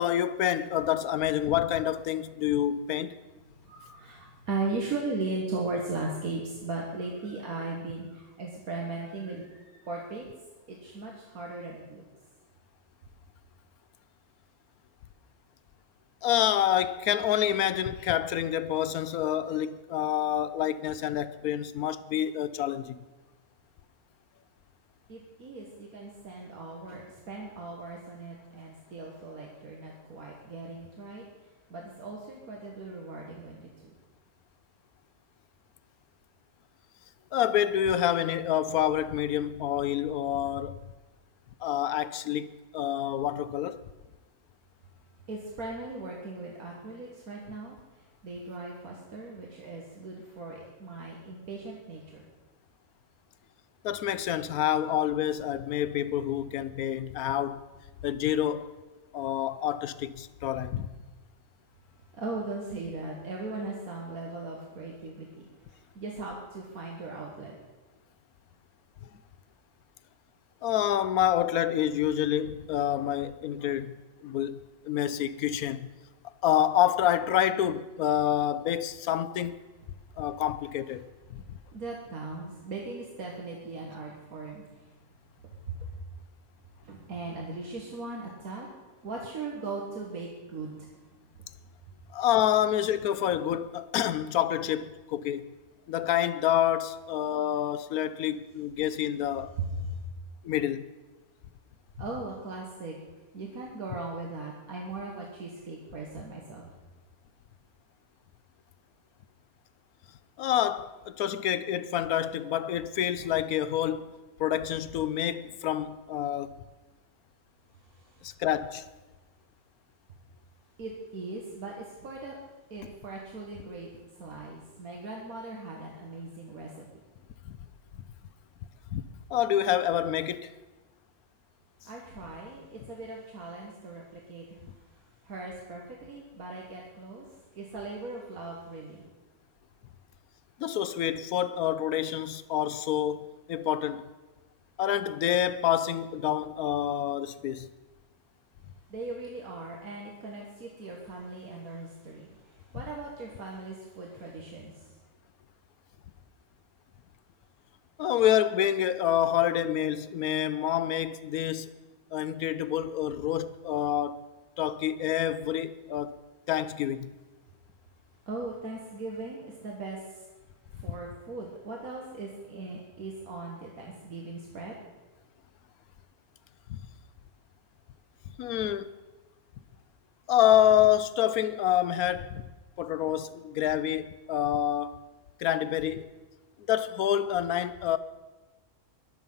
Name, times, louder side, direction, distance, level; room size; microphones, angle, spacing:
voice 1, 0.0-3.2 16.2-23.0 37.3-40.8 41.6-43.8 53.8-57.6 58.0-58.7 59.1-60.9 70.6-74.0 74.2-75.9 76.4-79.6 80.2-81.1 92.1-95.5 95.9-99.5 100.4-100.9 110.4-114.1 114.4-116.5 118.2-118.8 127.5-127.6 128.9-129.0 129.3-130.5 140.6-144.0 144.8-147.7 158.0-161.7 162.1-164.2 164.6-166.2 166.5-167.1 176.7-176.8 178.4-178.9 180.3-182.4 182.8-185.0 185.4-186.1 186.7-188.0, left 11 dB, 85° left, 1.1 m, -27 dB
voice 2, 3.7-9.5 9.8-10.2 10.7-12.0 25.1-31.2 31.7-33.6 45.3-47.8 48.2-52.2 62.2-65.3 66.0-67.5 81.7-84.6 85.7-85.8 86.8-88.7 89.0-90.9 99.6-99.9 102.0-103.0 103.3-106.6 120.8-122.4 122.7-123.9 124.2-126.9 131.9-134.7 135.3-137.2 137.6-139.0 148.9-152.3 152.7-154.7 168.3-170.0 170.8-174.8, right 3 dB, 75° right, 1.9 m, -38 dB
21.5 x 7.2 x 5.5 m
omnidirectional pair, 1.5 m